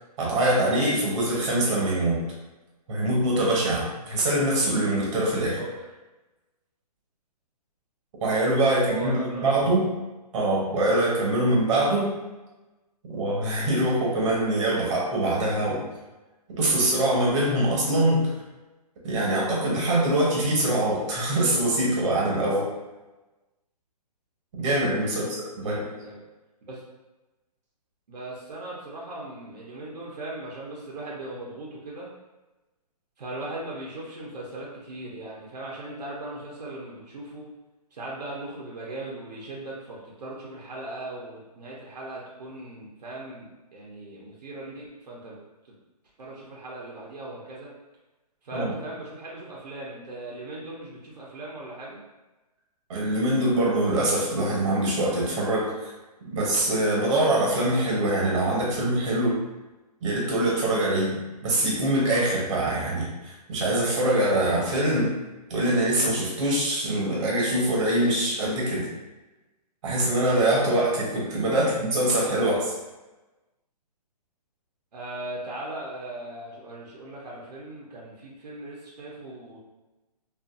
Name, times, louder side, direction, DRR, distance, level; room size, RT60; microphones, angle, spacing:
voice 1, 0.2-2.2 2.9-5.6 8.2-9.9 10.3-12.1 13.1-15.8 16.5-18.3 19.0-22.7 24.5-25.2 25.6-25.8 48.5-48.7 52.9-55.9 56.3-59.4 60.0-61.2 61.4-65.1 65.5-68.9 69.8-72.7, right 1 dB, 45° right, -4 dB, 1.0 m, -24 dB
voice 2, 5.5-5.8 8.6-9.7 25.0-26.2 26.7-26.8 28.1-32.1 33.2-37.5 37.9-45.4 46.2-47.7 48.4-52.0 71.5-71.7 74.9-79.6, right 2 dB, 80° right, -4 dB, 0.8 m, -38 dB
2.6 x 2.5 x 2.5 m, 1.1 s
hypercardioid pair, 150°, 21 cm